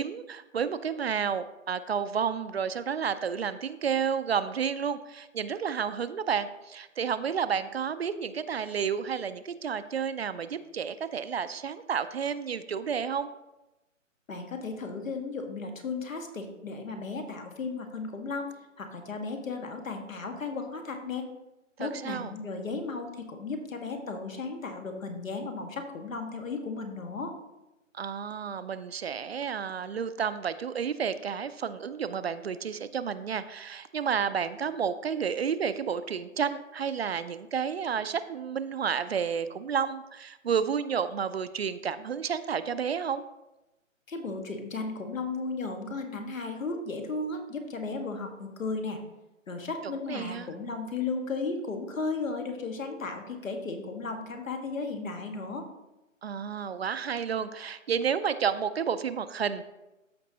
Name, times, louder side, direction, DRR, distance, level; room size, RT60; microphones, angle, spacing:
voice 1, 0.0-13.3 21.8-22.3 27.9-43.2 50.1-50.5 56.2-59.6, right 7 dB, 50° right, 12 dB, 0.4 m, -31 dB
voice 2, 14.3-21.3 21.8-27.3 44.1-49.0 49.5-55.7, left 3 dB, 80° left, 4 dB, 1.6 m, -35 dB
13.5 x 5.1 x 2.8 m, 0.99 s
hypercardioid pair, 155°, 39 cm